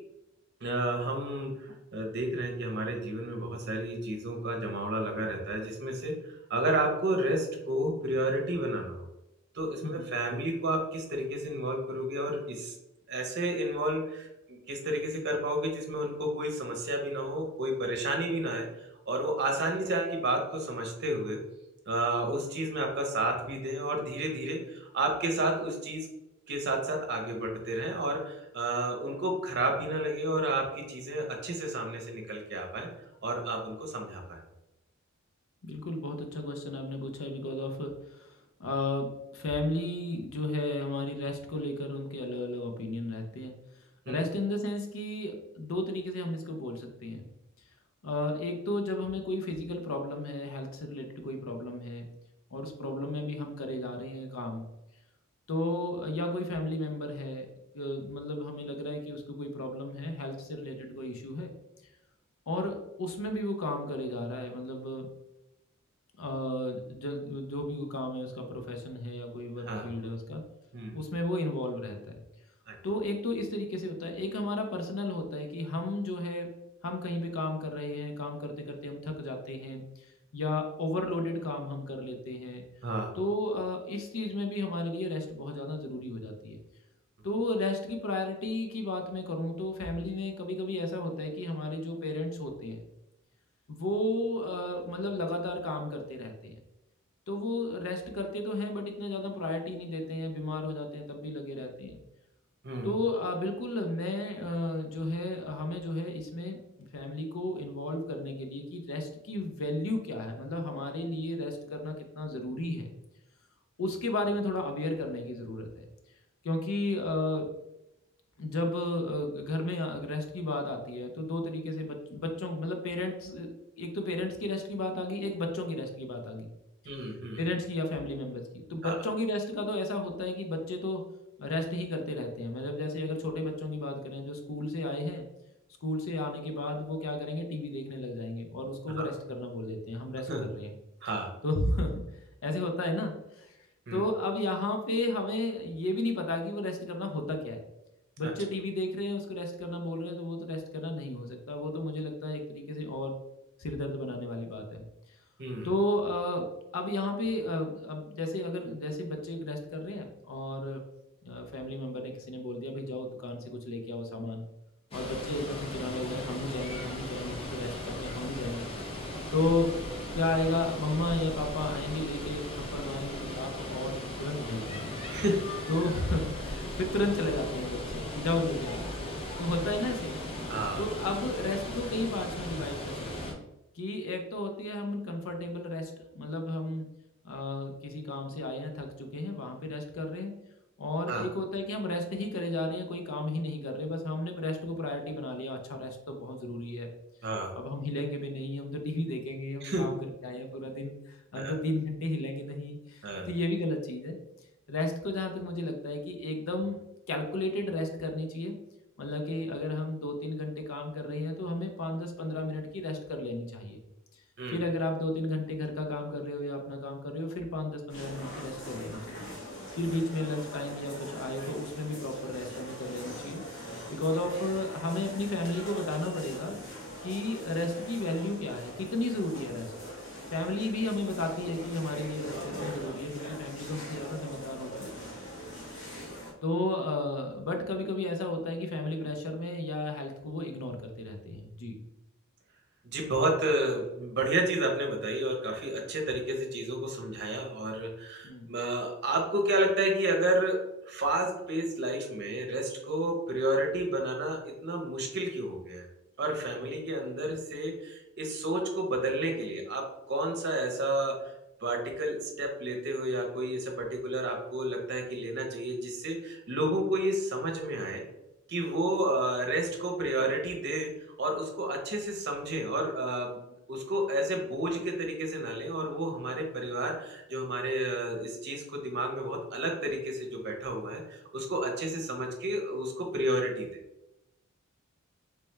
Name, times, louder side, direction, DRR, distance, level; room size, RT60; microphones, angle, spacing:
voice 1, 0.6-1.5 1.9-6.1 6.5-9.0 9.5-12.7 13.1-18.7 19.1-21.4 21.9-26.1 26.5-32.9 33.2-34.4 44.1-44.2 69.7-69.9 70.7-71.0 72.7-72.8 82.8-83.1 102.6-102.9 126.8-127.4 128.8-128.9 139.0-139.1 140.3-140.4 141.0-141.3 143.9-144.0 148.2-148.3 155.4-155.7 175.1-175.4 180.5-180.8 191.1-191.2 197.2-197.5 199.6-199.9 201.3-201.5 203.0-203.3 214.4-214.6 242.8-250.6 250.9-255.9 256.2-261.1 261.6-268.0 268.5-270.9 271.2-273.4 273.7-283.8, right 1 dB, 55° right, 3 dB, 0.8 m, -31 dB
voice 2, 35.6-43.6 44.1-47.3 48.0-52.0 52.5-54.7 55.5-57.5 57.7-61.5 62.5-65.1 66.2-70.4 70.9-72.0 72.8-76.5 76.8-79.8 80.3-82.6 83.1-86.6 87.2-92.8 93.7-96.6 97.3-102.0 102.8-106.6 106.9-112.9 113.8-115.9 116.4-117.5 118.4-126.5 127.4-131.0 131.4-135.3 135.8-140.7 141.4-142.0 142.4-143.5 143.9-147.6 148.2-153.2 153.6-154.9 155.6-160.8 161.2-164.4 164.9-169.0 169.3-169.7 170.1-174.9 175.7-178.9 179.4-180.2 180.8-183.4 183.8-186.9 187.2-190.3 190.8-196.9 197.5-204.2 204.7-206.8 207.1-208.6 209.0-213.8 214.5-219.2 219.7-223.4 223.9-226.6 227.0-229.7 230.3-235.0 236.4-241.8 248.2-248.5, left 2 dB, 85° left, 5 dB, 0.6 m, -33 dB
Water, 164.9-183.3, left 1 dB, 30° left, 0.6 m, -38 dB
sound 1, 217.9-236.3, equal, 60° left, 1.3 m, -42 dB
3.3 x 3.1 x 3.2 m, 0.90 s
head